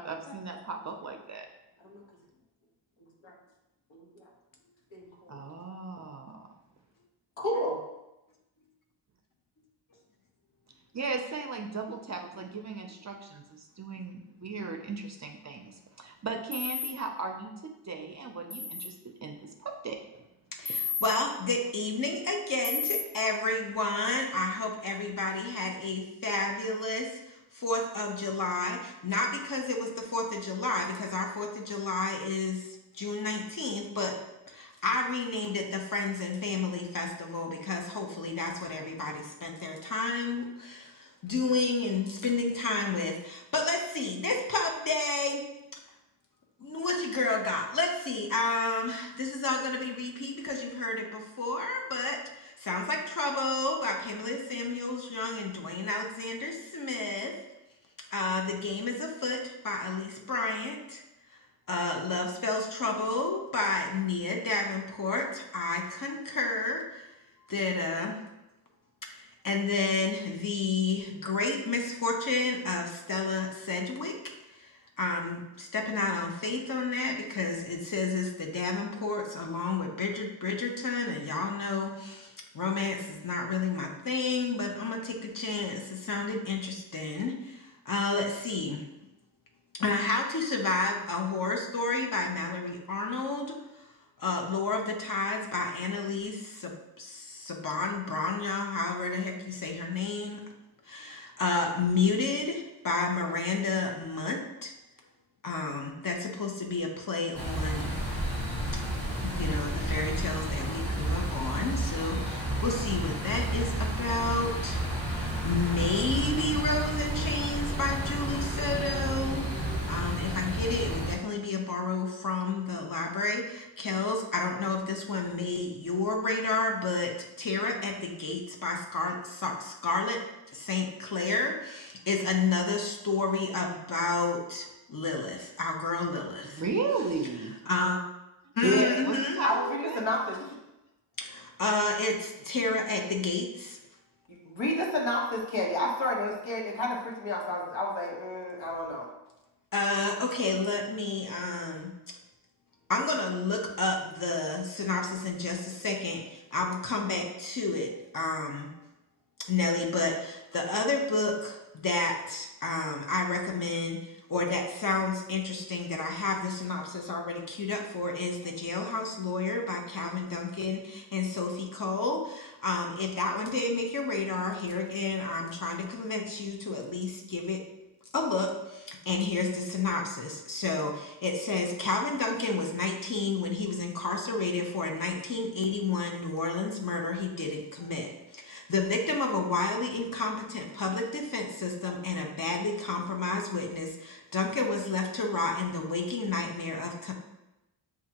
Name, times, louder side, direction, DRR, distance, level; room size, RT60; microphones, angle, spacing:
voice 1, 0.0-1.5 5.3-6.5 10.9-17.5 17.8-19.0 19.2-20.0 136.5-137.5 138.4-138.5 139.0-140.0, right 4 dB, 35° right, 4 dB, 0.5 m, -36 dB
voice 2, 4.9-5.4 7.4-7.7 138.6-139.0 139.4-140.4 144.4-149.1, left 1 dB, 65° left, -1 dB, 1.3 m, -30 dB
sound 1, 16.5-16.9 18.5-18.9 20.7-21.0 22.6-23.0, left 5 dB, 20° left, 0.5 m, -32 dB
voice 3, 20.6-32.7 33.0-34.2 34.5-45.4 46.6-57.3 58.1-61.0 61.7-67.1 67.5-68.2 69.0-74.7 75.0-88.8 89.8-93.6 94.2-100.4 100.9-104.7 105.4-107.9 108.7-108.8 109.2-114.8 115.1-119.4 119.9-130.2 130.5-136.6 137.7-138.0 138.6-139.4 141.2-143.8 149.7-151.9 152.9-158.7 159.4-177.6 178.1-197.1, left 3 dB, 40° left, 1 dB, 0.9 m, -31 dB
sound 2, 107.3-121.2, right 1 dB, 5° left, 1.6 m, -31 dB
7.3 x 2.5 x 2.9 m, 0.94 s
cardioid pair, 75°, 49 cm